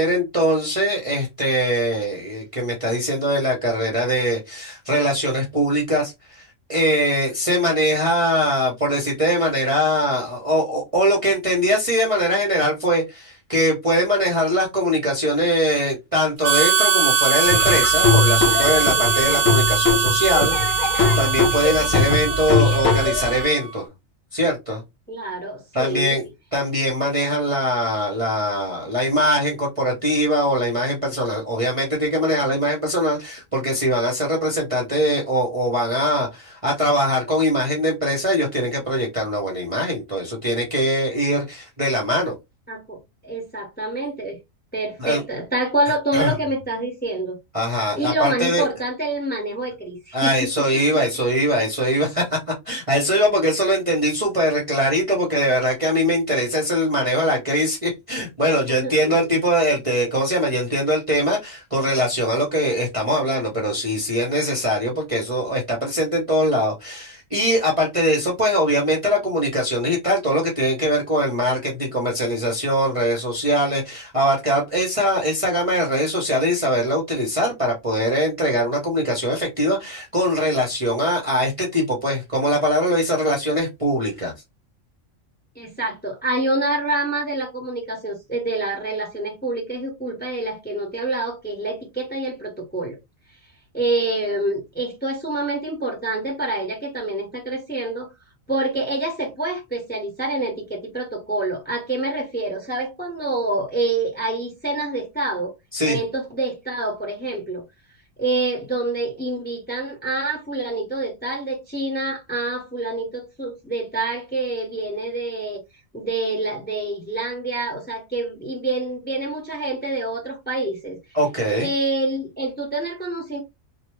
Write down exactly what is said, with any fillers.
Entonces, este, que me estás diciendo de la carrera de relaciones públicas, eh, se maneja, por decirte de manera, o, o- o lo que entendí así de manera general fue que puede manejar las comunicaciones tanto dentro como fuera de la empresa, por el asunto de la parte de la comunicación social. También pueden hacer eventos, organizar eventos, ¿cierto? Claro, sí. También, también manejan la, la, la imagen corporativa o la imagen personal. Obviamente tienen que manejar la imagen personal porque si van a ser representantes o, o van a, a trabajar con imagen de empresa, ellos tienen que proyectar una buena imagen. Todo eso tiene que ir de la mano. Apo- Exactamente. Al- Perfecto. Tal cual lo- todo lo que me estás diciendo. Ajá, Y lo más aparte de, importante, el manejo de crisis. a eso iba, eso iba, eso iba. A eso iba porque eso lo entendí súper clarito porque de verdad que a mí me interesa es el manejo de la crisis. Bueno, yo entiendo el tipo de, de- ¿cómo se llama? Yo entiendo el tema con relación a lo que estamos hablando, pero sí, sí es necesario porque eso está presente en todos lados. Y aparte de eso, pues obviamente la comunicación digital, todo lo que tiene que ver con el marketing, comercialización, redes sociales, abarcar esa, esa gama de redes sociales y saberla utilizar para poder entregar una comunicación efectiva con relación a, a este tipo, pues, como la palabra lo dice, relaciones públicas. Exacto. Hay una rama de la comunicación, eh, de las relaciones públicas, y disculpa, de las que no te he hablado, que es la etiqueta y el protocolo. Eh, Esto es sumamente importante para ella que también está creciendo porque ella se puede especializar en etiqueta y protocolo. ¿A qué me refiero? ¿Sabes cuando eh, hay cenas de Estado, Sí, eventos de Estado, por ejemplo, eh, donde invitan a fulanito de tal de China, a fulanito su- de tal que viene de, de, la- de Islandia, o sea, que y bien- viene mucha gente de otros países? ok. El, el tú tener conocimiento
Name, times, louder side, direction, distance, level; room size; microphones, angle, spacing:
voice 1, 0.0-20.6 20.9-23.9 24.3-24.8 25.7-42.3 45.0-45.2 46.1-46.3 47.5-48.6 50.1-52.4 52.7-84.3 105.7-106.0 121.1-121.7, equal, 30° right, 0.7 m, -22 dB
Harmonica, 16.4-23.7, right 6 dB, 80° right, 1.0 m, -21 dB
Laughter / Drum, 17.5-23.4, left 4 dB, 75° left, 1.2 m, -21 dB
voice 2, 25.1-26.2 42.7-43.0 43.2-44.4 44.7-47.4 47.9-50.8 58.7-58.9 85.5-93.0 93.7-98.1 98.5-105.5 105.8-107.6 108.2-115.6 115.9-121.0 121.6-123.4, right 2 dB, 10° left, 0.8 m, -26 dB
3.0 x 2.2 x 3.1 m
omnidirectional pair, 1.4 m